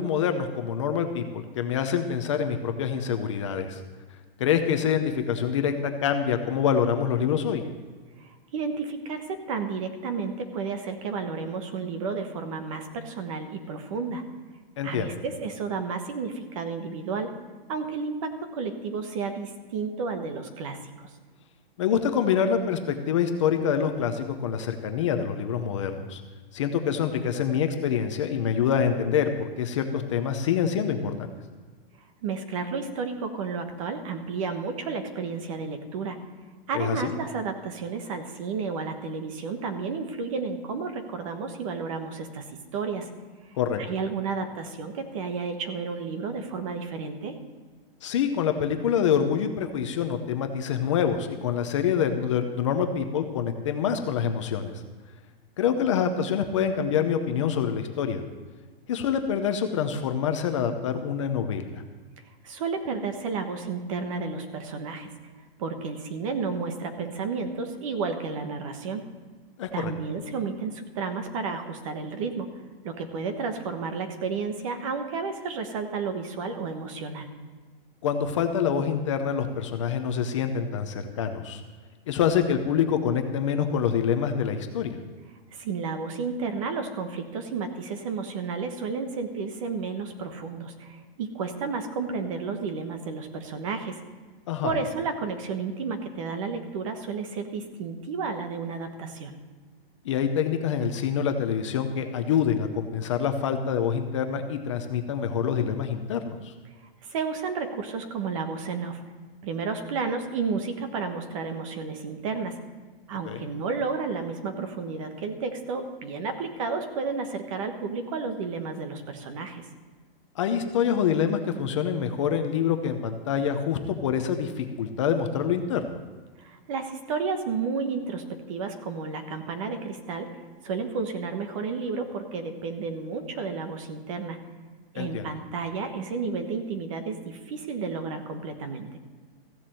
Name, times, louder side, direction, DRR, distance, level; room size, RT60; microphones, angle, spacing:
voice 1, 0.0-3.8 4.4-7.6 14.8-15.1 21.8-26.2 26.5-31.3 36.7-37.1 43.6-43.8 48.0-54.8 55.6-58.2 58.9-61.8 69.6-69.9 78.0-81.6 82.1-85.0 94.5-94.7 100.0-106.5 113.2-113.4 120.4-126.0 135.0-135.3, left 7 dB, 30° left, 6 dB, 0.7 m, -26 dB
voice 2, 8.2-14.3 14.8-17.3 17.7-21.1 32.2-36.2 36.7-42.5 42.7-43.1 43.8-47.4 62.4-65.1 65.6-69.0 69.7-72.5 72.8-77.3 85.5-94.0 94.6-99.4 107.0-109.0 109.4-112.6 113.1-119.7 126.4-130.4 130.6-134.4 134.9-139.0, right 5 dB, 35° right, 7 dB, 1.2 m, -32 dB
15.0 x 7.2 x 7.6 m, 1.4 s
hypercardioid pair, 175°, 30 cm